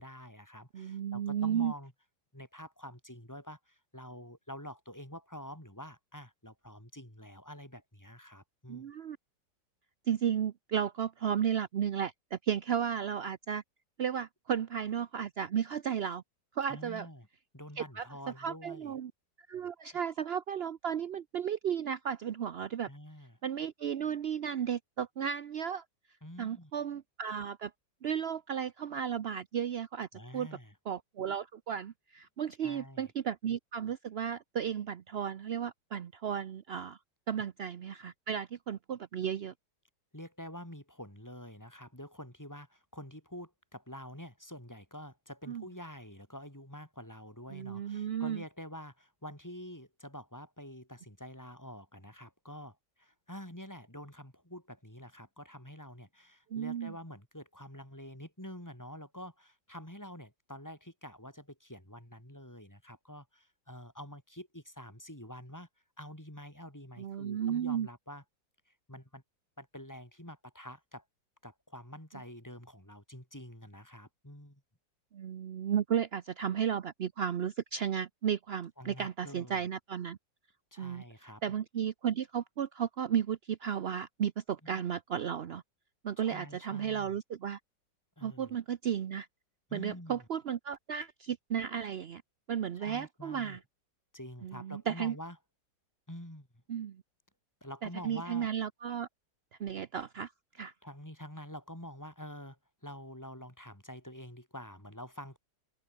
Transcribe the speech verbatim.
ได้อะครับ อืเราก็ต้องมมองในภาพความจริงด้วยว่าเราเราหลอกตัวเองว่าพร้อมหรือว่าอาเราพร้อมจริงแล้วอะไรแบบเนี้ยครับอือืมมจริงๆเราก็พร้อมในระดับหนึ่งแหละแต่เพียงแค่ว่าเราอาจจะเขาเรียกว่าคนภายนอกเขาอาจจะไม่เข้าใจเราเขาอาอาจจะแบบโดนเห็นบั่นทอนว่าแบบสภาพด้วยแวดล้อมเออใช่สภาพแวดล้อมตอนนี้มันมันไม่ดีนะเขาอาจจะเป็นห่วงเราที่แบบอามันไม่ดีนู่นนี่นั่นเด็กตกงานเยอะอืสังมคมอ่าแบบด้วยโรคอะไรเข้ามาระบาดเยอะแยะเขาอาจจะอาพูดแบบกรอกหูเราทุกวันบางทีใช่บางทีแบบมีความรู้สึกว่าตัวเองบั่นทอนเขาเรียกว่าบั่นทอนอ่ากำลังใจไหมคะเวลาที่คนพูดแบบนี้เยอะๆ เรียกได้ว่ามีผลเลยนะครับด้วยคนที่ว่าคนที่พูดกับเราเนี่ยส่วนใหญ่ก็จะเป็นผู้ใหอืมญ่แล้วก็อายุมากกว่าเราด้วยอืเนาะก็เรียกมได้ว่าวันที่จะบอกว่าไปตัดสินใจลาออกอะนะครับก็อาเนี่ยแหละโดนคำพูดแบบนี้แหละครับก็ทำให้เราเนี่ยอืเรียกได้ว่ามเหมือนเกิดความลังเลนิดหนึ่งอะเนาะแล้วก็ทำให้เราเนี่ยตอนแรกที่กะว่าจะไปเขียนวันนั้นเลยนะครับก็ เอ่อเอามาคิดอีกสามถึงสี่วันว่าเอาดีไหมเอาดีไหมอืคือต้องยอมรับมว่ามันมันมันเป็นแรงที่มาปะทะกับกับความมั่นใจเดิมของเราจริงๆอะนะครับอืมอืมมันก็เลยอาจจะทำให้เราแบบมีความรู้สึกชะงักในความชะในการตัดงักเลสินใจยณตอนนั้นอืใช่มครับแต่บางทีคนที่เขาพูดเขาก็มีวุฒิภาวะมีประสบการณ์มาอืมก่อนเราเนาะมันก็เลยอาจจะใช่ทำให้เรารู้สึกว่าๆเเขาพูดมันเออก็จริงนะเหมือือนแบบเขาพูดมมันก็น่าคิดนะอะไรอย่างเงี้ยมันเหมือนแวบเข้าใช่มาๆจริงอืครับเรามแต่ทั้งก็มองว่าอืมอืมแต่เราแต่ทั้งนี้ก็มองว่า ทั้งนั้นเราก็ทำยังไงต่อคะค่ะทั้งนี้ทั้งนั้นเราก็มองว่าเออเราเราลองถามใจตัวเองดีกว่าเหมือนเราฟัง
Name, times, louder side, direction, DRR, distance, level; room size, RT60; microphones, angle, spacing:
voice 1, 0.0-1.9 2.3-8.9 16.7-17.3 17.5-18.9 22.9-23.4 26.2-26.7 30.1-30.7 32.6-33.1 40.1-65.7 66.0-68.2 68.7-69.2 69.6-71.0 71.4-74.6 78.8-79.7 80.7-81.4 84.6-84.8 86.2-87.1 88.2-88.6 89.7-90.2 92.7-93.6 94.1-95.4 96.1-96.5 97.6-98.5 100.8-105.4, equal, 10° left, 5.6 m, -47 dB
voice 2, 0.7-1.7 8.7-9.2 10.1-13.6 14.0-16.2 16.5-17.1 17.8-18.1 18.4-19.1 19.5-22.9 23.4-25.8 26.4-27.7 28.0-30.1 30.3-30.5 30.9-37.0 37.3-39.5 45.5-45.6 47.5-48.4 56.5-56.9 67.0-67.9 75.1-80.2 80.8-81.0 81.4-85.6 86.0-87.6 88.2-89.3 89.7-92.2 92.5-93.6 94.4-95.1 96.7-97.0 98.0-99.1 99.6-100.3 100.6-100.7, right 8 dB, 60° right, 0.6 m, -34 dB
open air
omnidirectional pair, 1.9 m